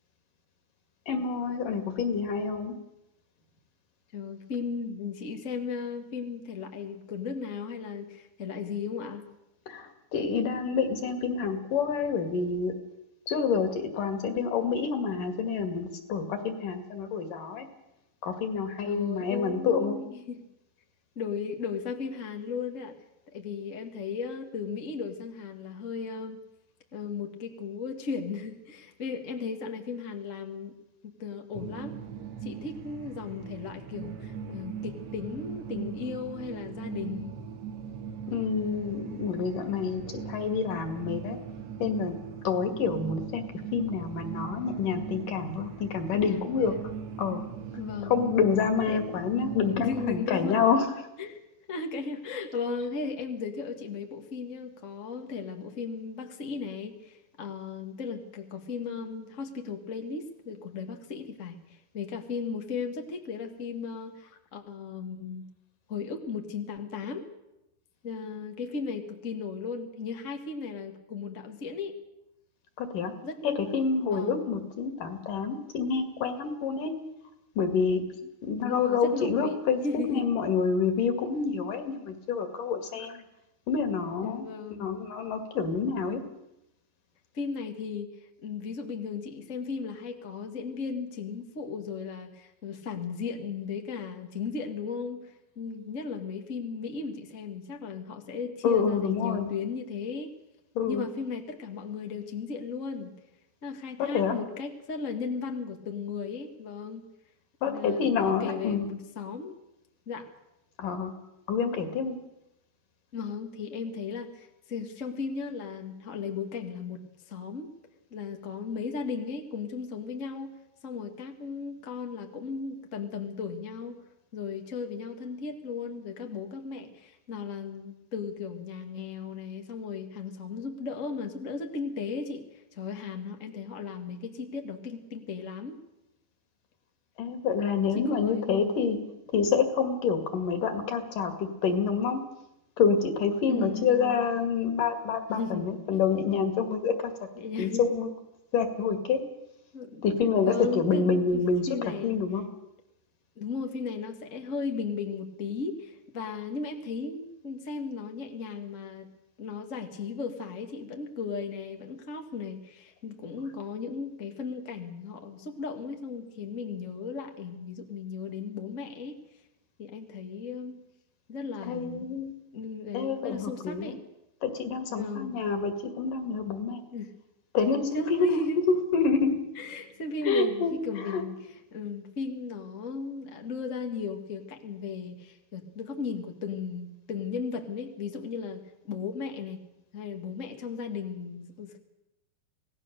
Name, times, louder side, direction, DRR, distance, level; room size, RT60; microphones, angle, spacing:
voice 1, 1.1-2.8 9.7-12.7 13.3-17.7 18.2-20.0 38.3-41.4 41.8-42.2 42.4-43.5 43.7-46.7 47.2-47.4 48.1-50.9 72.8-73.1 73.4-76.9 77.6-78.0 78.4-83.2 83.7-86.2 98.6-99.5 100.8-101.0 104.0-104.3 107.6-108.9 110.8-111.1 111.5-112.2 137.2-139.0 139.3-142.2 142.8-147.1 147.6-148.1 148.5-149.2 150.0-151.7 152.0-152.4 171.7-172.3 172.9-173.9 174.4-176.8 177.5-179.4 180.2-180.8 181.1-181.2, left 5 dB, 55° left, 7 dB, 3.3 m, -27 dB
voice 2, 4.1-9.3 18.8-20.4 21.1-22.9 23.3-26.4 26.9-30.7 31.0-32.0 32.4-37.3 46.1-46.8 47.8-48.2 48.9-49.2 49.6-50.6 51.2-51.4 51.7-65.5 65.9-67.3 68.0-72.0 73.2-74.4 78.5-79.6 79.8-80.3 82.9-83.1 84.2-84.9 87.3-100.3 100.9-103.1 103.6-107.0 107.6-109.5 110.1-110.3 113.1-117.7 118.1-120.5 120.8-124.1 124.3-135.8 137.9-138.7 143.5-144.2 145.3-145.7 147.3-147.8 149.7-150.0 150.4-152.2 153.3-159.1 159.4-169.2 169.8-170.8 171.3-172.1 172.5-174.0 174.9-175.4 176.9-177.1 177.9-178.6 179.6-189.6 189.9-191.8, left 5 dB, 80° left, 4 dB, 0.7 m, -36 dB
sound 1, 31.5-50.2, right 7 dB, 80° right, 3.9 m, -40 dB
26.0 x 18.0 x 6.7 m, 0.86 s
omnidirectional pair, 4.9 m